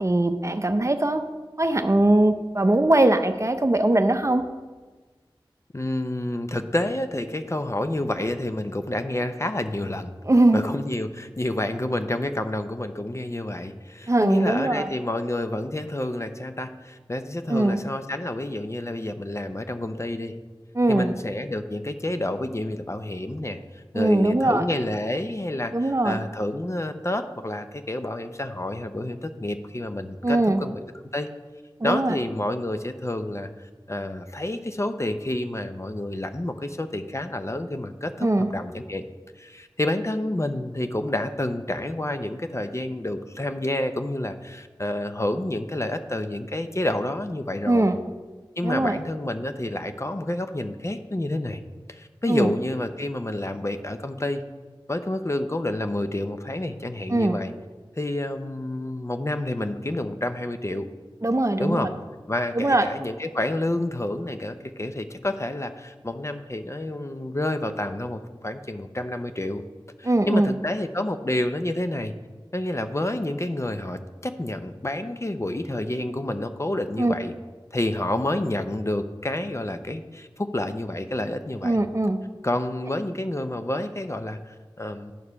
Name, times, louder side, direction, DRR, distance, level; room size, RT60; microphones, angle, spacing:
voice 1, 0.0-1.2 1.6-4.4 10.3-10.6 14.1-14.9 17.5-17.8 20.7-21.1 23.9-24.6 25.7-26.2 30.2-30.6 31.8-32.1 38.2-38.5 47.7-48.0 48.6-49.0 52.3-52.5 57.1-57.4 61.2-61.9 62.5-62.9 70.0-70.5 77.0-77.1 81.6-82.2, right 1 dB, 35° right, 8 dB, 0.6 m, -21 dB
voice 2, 5.7-10.1 10.5-20.4 20.9-30.7 31.1-31.3 31.8-33.5 33.9-39.0 39.4-47.9 48.6-51.6 51.9-54.4 54.9-57.5 58.0-60.9 61.6-61.9 62.3-69.6 70.0-72.1 72.5-77.3 77.7-81.8 82.4-84.4 84.8-85.1, left 1 dB, 30° left, 8 dB, 0.6 m, -29 dB
10.5 x 4.8 x 5.5 m, 1.3 s
wide cardioid pair, 45°, 9 cm